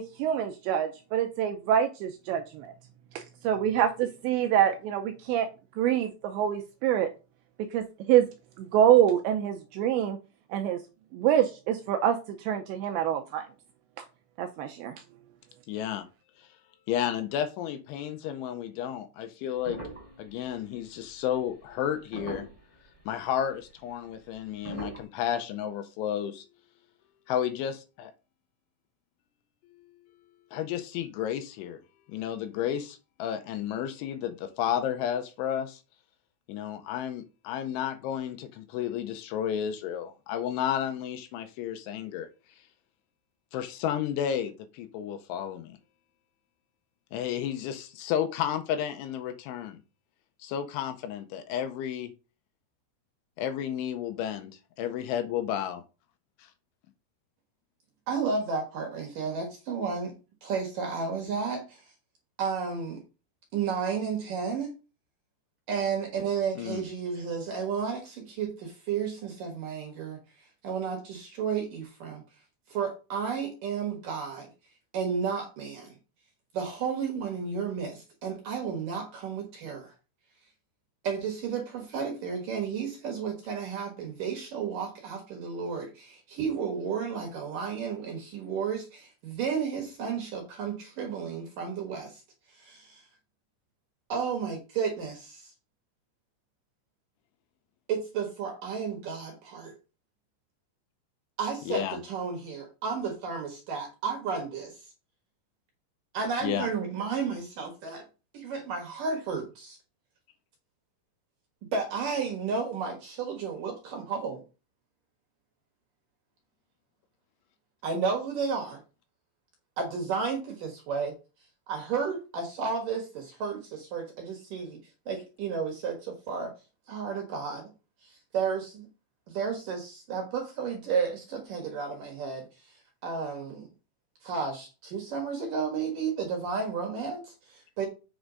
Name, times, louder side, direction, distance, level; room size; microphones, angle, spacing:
voice 1, 0.0-2.7 3.2-5.5 5.8-7.1 7.7-8.3 8.6-10.2 10.5-10.8 11.1-13.5 14.4-15.0, right 10 dB, 90° right, 2.6 m, -25 dB
voice 2, 15.7-16.1 16.9-19.8 20.2-22.5 23.1-26.5 27.3-28.1 30.5-31.8 32.1-35.8 36.5-42.3 43.5-45.8 47.1-49.8 50.4-52.1 53.4-55.8 66.6-66.8 101.7-102.0 106.4-106.7, left 9 dB, 85° left, 3.0 m, -32 dB
sound 1, 19.6-20.9 21.7-21.8 22.1-22.8 23.5-23.6 24.6-25.0, right 1 dB, 10° left, 3.0 m, -39 dB
voice 3, 58.1-60.2 60.4-61.9 62.4-63.0 63.5-64.7 65.7-72.2 72.7-74.5 74.9-76.0 76.5-79.9 81.0-92.2 92.6-93.0 94.1-95.5 97.9-99.7 101.4-104.9 106.1-108.1 108.3-109.8 111.7-114.4 117.8-118.8 119.8-121.1 121.7-124.8 125.1-126.5 126.9-127.7 128.0-128.9 129.3-132.7 133.0-133.7 134.2-137.9, right 6 dB, 65° right, 2.2 m, -32 dB
8.0 x 6.3 x 3.9 m
omnidirectional pair, 5.8 m